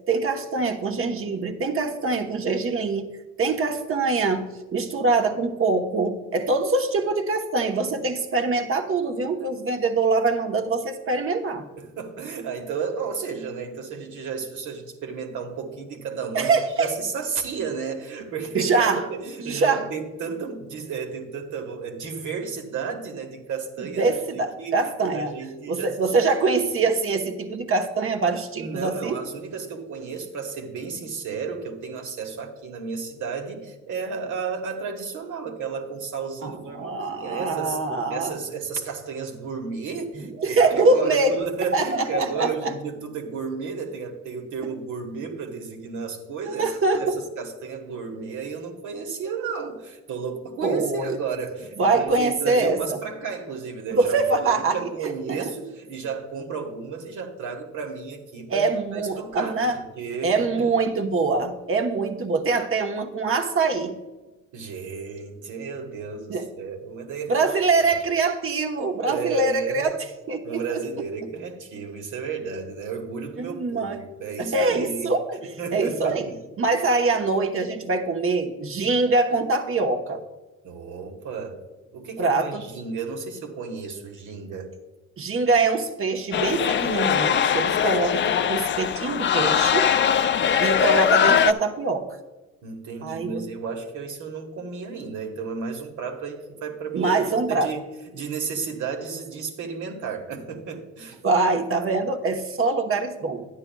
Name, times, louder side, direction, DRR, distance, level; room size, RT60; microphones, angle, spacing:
voice 1, 0.1-3.1 3.4-11.6 16.3-16.9 18.5-19.1 19.4-19.9 23.8-25.3 25.7-29.2 36.4-38.4 40.2-41.4 41.7-42.7 44.6-44.7 46.5-47.1 50.6-51.2 51.8-53.0 53.9-54.8 55.3-55.5 58.5-59.8 60.2-64.0 66.3-66.5 67.3-70.0 70.3-70.6 73.4-74.0 74.4-76.3 76.6-80.2 82.2-82.6 85.2-89.9 90.6-92.1 93.0-93.4 96.9-97.7 101.2-103.5, right 3 dB, 45° right, 4 dB, 1.1 m, -24 dB
voice 2, 11.8-18.8 19.1-24.8 25.1-26.3 26.6-26.7 28.6-37.8 38.1-58.7 58.9-60.7 64.5-67.5 67.8-67.9 69.1-69.9 70.4-75.1 75.6-76.4 80.6-81.6 81.9-84.7 92.6-101.2, right 5 dB, 80° right, 4 dB, 1.5 m, -33 dB
sound 1, 86.3-91.5, left 8 dB, 40° left, 0.4 m, -21 dB
12.0 x 9.6 x 2.3 m, 1.2 s
cardioid pair, 90°, 30 cm